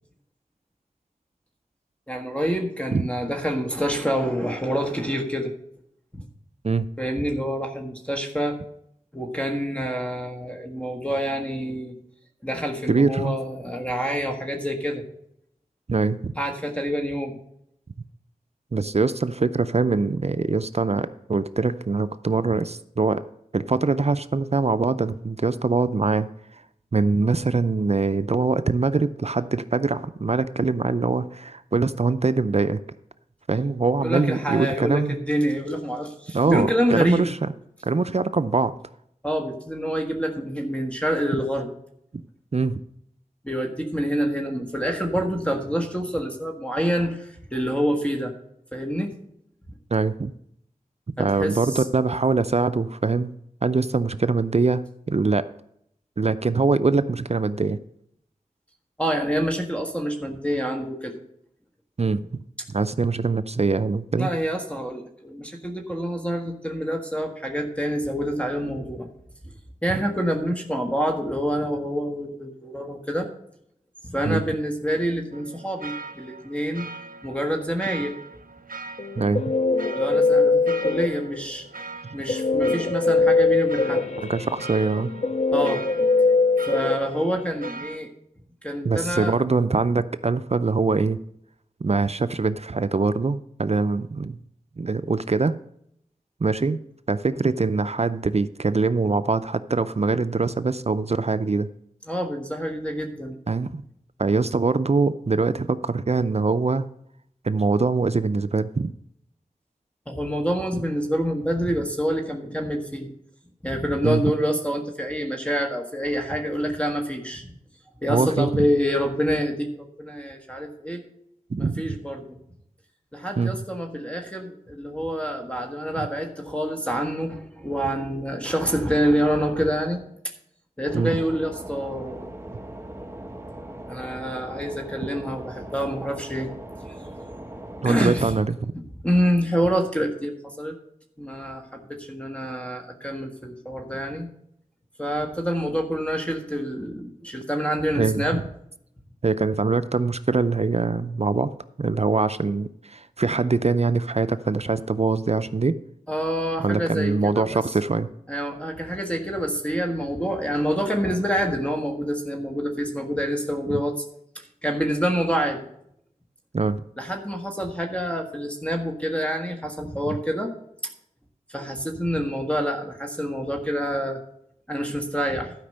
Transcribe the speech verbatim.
يعني قريب كان دخل المستشفى وحوارات كتير كده. مم. فاهمني، اللي هو راح المستشفى وكان آه، الموضوع يعني دخل في إن كبير. هو رعاية وحاجات زي كده. أيوة. قعد فيها تقريبا يوم. بس يا اسطى الفكرة فاهم إن يا اسطى أنا قلت لك إن أنا كنت مرة اس- اللي هو الفترة اللي احنا اشتغلنا فيها مع بعض أنا كنت يا اسطى بقعد معاه من مثلا اللي هو وقت المغرب لحد الفجر، عمال أتكلم معاه اللي هو بقول له يا اسطى هو أنت إيه اللي مضايقك؟ فاهم، هو يقول لك عمال يقول الحياة، يقول لك كلام. الدنيا، يقول لك معرفش، بيقول اه كلام كلام ملوش، غريب. كلام ملوش أي علاقة ببعض. اه، بيبتدي ان هو يجيب لك من من شرق للغرب، مم. بيوديك من هنا لهنا، وفي الاخر برضو انت ما بتقدرش توصل لسبب معين للي هو فيه ده. فاهمني؟ أيوة. فبرضه هتحس. أنا بحاول أساعده فاهم، قال لي لسه مشكلة مادية لا، لكن هو يقول لك مشكلة مادية. اه، يعني هي المشاكل اصلا مش ماديه عنده كده. امم حاسس إن هي مشاكل نفسية يعني لا، وكده. هي اصلا هقول لك المشاكل دي كلها ظهرت الترم ده بسبب حاجات تاني زودت عليه الموضوع. يعني احنا كنا بنمشي مع بعض، اللي هو انا وهو والدكتوراه وكده. فانا امم بالنسبه لي الاتنين صحابي، الاتنين مجرد زمايل. أيوة. اللي هو انا سنة في الكليه، مش مش مفيش مثلا حاجه بيني وبين حد. حاجة شخصية. اه. فهو كان ايه، كنت بس انا. برضه أنت عندك ألفا اللي هو إيه، ما شافش بنت في حياته برضه، خلينا نقول كده. ماشي. ففكرة إن حد بيتكلموا مع بعض حتى لو في مجال الدراسة بس أو بينظروا حاجة جديدة. اه، بنصحى جدا جدا. فاهم؟ فيا اسطى برضه دلوقتي أفكر فيها إن هو الموضوع مؤذي بالنسبة له. هو الموضوع مؤذي بالنسبه له من بدري، بس هو اللي كان مكمل فيه. يعني كنا بنقعد نقول له يا مم. اسطى، وانت في اي مشاعر او في اي حاجه؟ يقول لك لا، ما فيش. يا هو اسطى طب فيه. إيه، ربنا يهديك، ربنا مش عارف ايه. ما فيش برضه. لحد يا اسطى مم. ما في الاخر، اللي هو بعد ما انا بقى بعدت خالص عنه وعن الشخص التاني اللي يرانا وكده يعني. لقيته جاي مم. يقول لي يا اسطى، انا عايز اكلمها وبحبها وما اعرفش ايه. هو أنت بعدت عنها ليه؟ أمم، حوارات كده كتير حصلت. ما حبيتش ان انا اكمل في الحوار ده يعني. فابتدى الموضوع كله ان انا شلت ال... شلتها من عندي من هي السناب. هي كانت عاملة لك طب مشكلة اللي هي مع بعض اللي هو عشان في حد تاني يعني في حياتك فأنت مش عايز تبوظ دي عشان دي، اه، ولا حاجه كان زي كده الموضوع شخصي بس. شوية؟ آه، كان حاجه زي كده، بس هي الموضوع يعني الموضوع كان بالنسبه لي عادي، ان هو موجوده سناب، موجوده فيس، موجوده انستا، موجوده واتس. كان بالنسبه لي الموضوع عادي. اه. لحد ما حصل حاجه في السناب وكده، يعني حصل حوار كده. فحسيت ان الموضوع، لا، انا حاسس ان الموضوع كده. انا مش مستريح.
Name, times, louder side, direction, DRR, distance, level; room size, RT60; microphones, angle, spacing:
voice 1, 2.1-5.5 6.1-6.3 7.0-8.6 9.1-11.9 12.4-15.0 16.4-17.4 34.0-37.3 39.2-41.7 43.4-48.3 48.7-49.1 49.7-49.8 51.2-51.8 59.0-61.1 64.2-69.1 69.8-73.3 74.0-76.9 77.2-78.2 79.9-81.6 82.1-84.1 85.5-85.8 86.6-88.1 88.6-89.3 97.3-97.5 102.1-103.4 110.1-113.1 113.6-117.5 118.0-121.0 121.6-122.4 123.1-130.1 130.8-132.3 133.9-136.5 137.8-138.3 139.0-140.7 141.2-144.3 145.0-148.4 156.1-157.6 158.3-164.0 164.3-165.7 167.0-170.5 171.5-174.2 174.7-175.5, equal, 10° left, 3 dB, 1.6 m, -27 dB
voice 2, 12.9-13.4 15.9-16.3 18.7-23.2 23.5-26.3 26.9-32.8 33.5-35.2 36.3-37.5 37.8-38.7 42.5-42.8 49.9-50.3 51.2-53.3 53.6-55.4 56.2-57.8 62.0-62.4 62.7-64.3 69.9-70.0 74.2-74.4 79.2-79.4 84.2-85.1 88.8-91.2 91.8-94.4 94.8-95.5 96.4-96.8 97.1-101.7 103.5-103.8 104.2-106.8 107.4-108.9 114.0-114.2 118.1-118.5 121.5-121.9 123.4-123.5 126.0-126.1 130.9-131.1 137.8-138.7 147.9-148.4 149.2-151.5 151.8-155.7 156.6-158.1 163.7-163.8 166.5-166.8 170.1-170.2, right 4 dB, 50° right, 14 dB, 0.5 m, -23 dB
sound 1, 75.3-88.0, right 3 dB, 85° right, 0.7 m, -40 dB
Guitar, 79.0-81.5 82.3-87.7, left 3 dB, 50° left, 0.5 m, -22 dB
sound 2, 130.9-138.4, right 1 dB, 20° right, 1.0 m, -39 dB
12.0 x 5.1 x 6.6 m, 0.71 s
wide cardioid pair, 45°, 14 cm